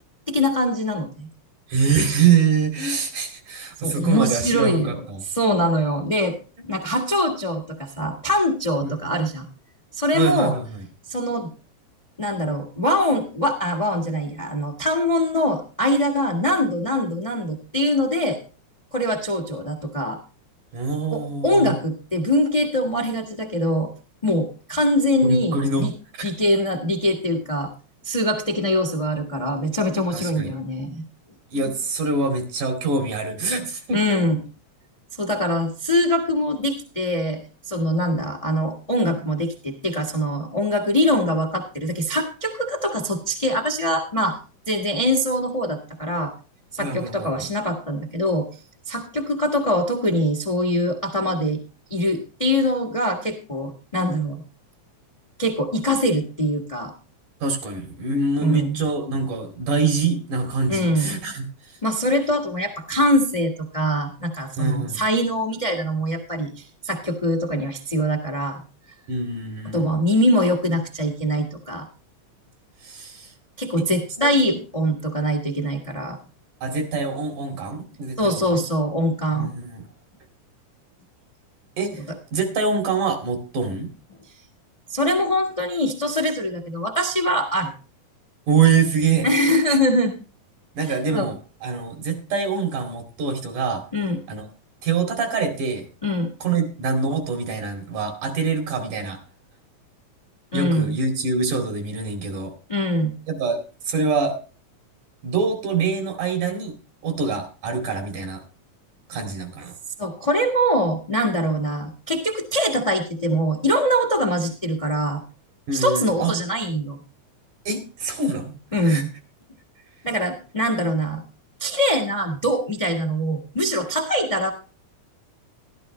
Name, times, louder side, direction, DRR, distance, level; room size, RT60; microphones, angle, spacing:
voice 1, 0.3-1.3 3.8-6.4 6.6-9.5 9.9-10.5 11.1-11.5 12.2-18.4 18.9-20.2 21.1-23.9 24.2-25.9 26.2-27.7 28.0-31.0 33.9-34.4 35.2-37.4 37.7-44.4 44.7-46.3 46.7-48.5 48.9-51.6 51.9-54.4 55.4-56.9 58.4-58.8 60.7-61.1 61.8-66.5 66.8-68.6 69.7-71.9 73.6-76.2 78.2-79.5 84.9-87.7 89.2-90.1 90.8-91.3 93.9-94.2 96.0-96.3 100.5-101.0 102.7-103.2 110.0-115.2 115.7-117.0 118.7-119.1 120.0-121.2 121.6-124.5, equal, 25° left, 4 dB, 0.7 m, -23 dB
voice 2, 1.7-5.2 8.8-9.0 10.1-10.8 20.7-21.7 25.2-25.8 26.2-26.3 30.1-30.6 31.5-34.2 46.8-47.5 57.4-61.4 64.6-65.0 69.1-69.9 72.8-73.3 73.8-73.9 74.2-74.6 76.6-78.7 79.3-79.8 81.8-82.0 82.3-83.9 88.5-89.3 89.7-89.8 90.7-93.8 94.3-94.4 94.8-95.9 96.4-99.2 100.5-102.5 103.3-103.6 103.8-104.4 105.2-106.7 107.0-108.4 109.1-109.7 115.7-116.3 117.7-118.5 118.8-119.0, right 5 dB, 80° right, 4 dB, 4.1 m, -24 dB
13.0 x 12.5 x 3.2 m, 0.34 s
omnidirectional pair, 3.5 m